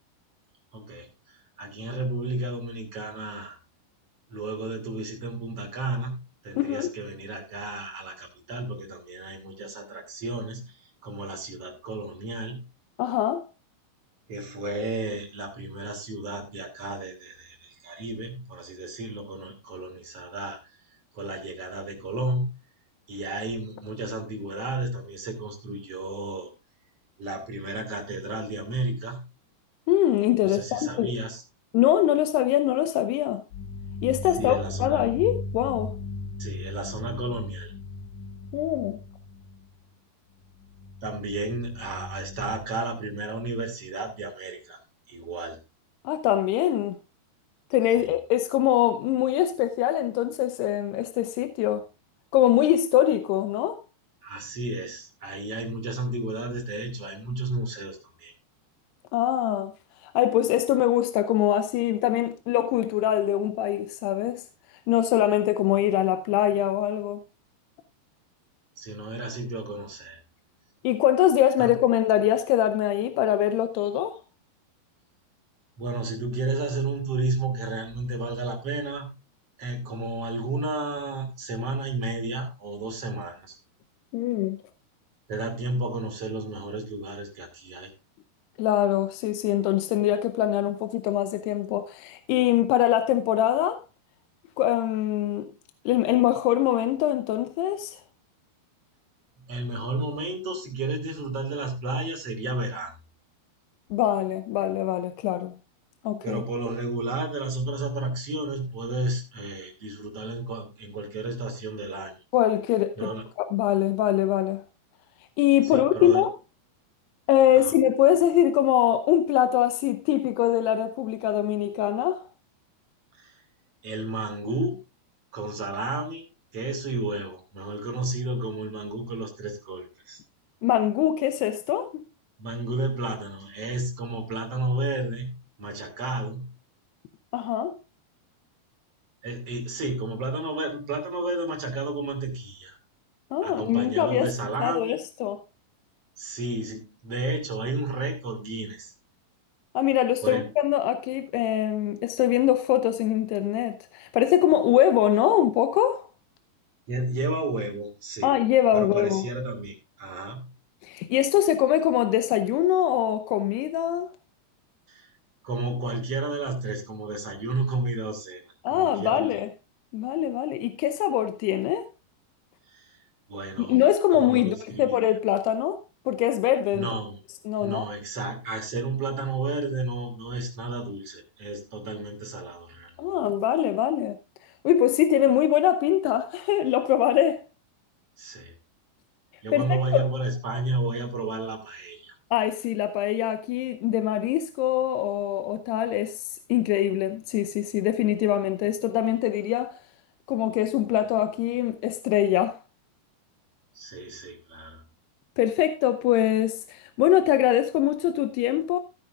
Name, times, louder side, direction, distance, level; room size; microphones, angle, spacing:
voice 1, 0.7-3.6 4.3-12.6 14.3-20.6 21.1-22.5 23.1-26.5 27.2-29.2 30.4-31.4 34.4-35.0 36.4-37.7 41.0-44.8 45.1-45.6 47.9-48.1 54.2-58.3 68.8-70.2 71.6-71.7 75.8-79.1 79.6-83.6 85.3-87.9 99.4-102.9 106.2-112.2 113.0-113.2 115.6-116.2 117.5-117.7 123.2-123.4 123.8-124.8 125.3-126.3 126.5-130.2 132.4-136.5 139.2-142.8 143.4-145.0 146.2-148.9 150.2-150.5 156.9-158.3 158.7-160.5 164.9-165.1 165.4-169.4 172.7-173.0 173.3-173.8 174.1-174.9 176.7-177.2 177.6-182.9 188.2-188.6 189.4-192.2 203.7-204.8, right 2 dB, 40° right, 3.3 m, -32 dB
voice 2, 6.6-6.9 13.0-13.5 29.9-31.1 31.7-33.4 34.0-35.9 38.5-39.0 46.0-47.0 47.7-51.8 52.3-53.8 59.1-59.7 60.0-64.4 64.9-67.2 70.8-74.2 84.1-84.6 88.6-93.8 94.6-95.5 95.9-98.0 103.9-105.5 106.0-106.4 112.3-113.1 113.4-114.6 115.4-116.3 117.3-122.2 130.6-132.0 137.3-137.8 143.3-144.3 144.6-145.4 149.8-156.1 158.2-159.3 160.8-164.1 168.6-169.5 169.9-171.9 173.6-176.9 177.5-177.9 183.0-184.2 184.6-187.4 189.5-190.1 192.3-199.8 200.3-202.6 205.4-208.8, left 12 dB, 80° left, 2.8 m, -23 dB
sound 1, 33.5-39.9 40.4-42.6, left 3 dB, 60° left, 4.9 m, -37 dB
16.5 x 9.1 x 2.4 m
omnidirectional pair, 4.7 m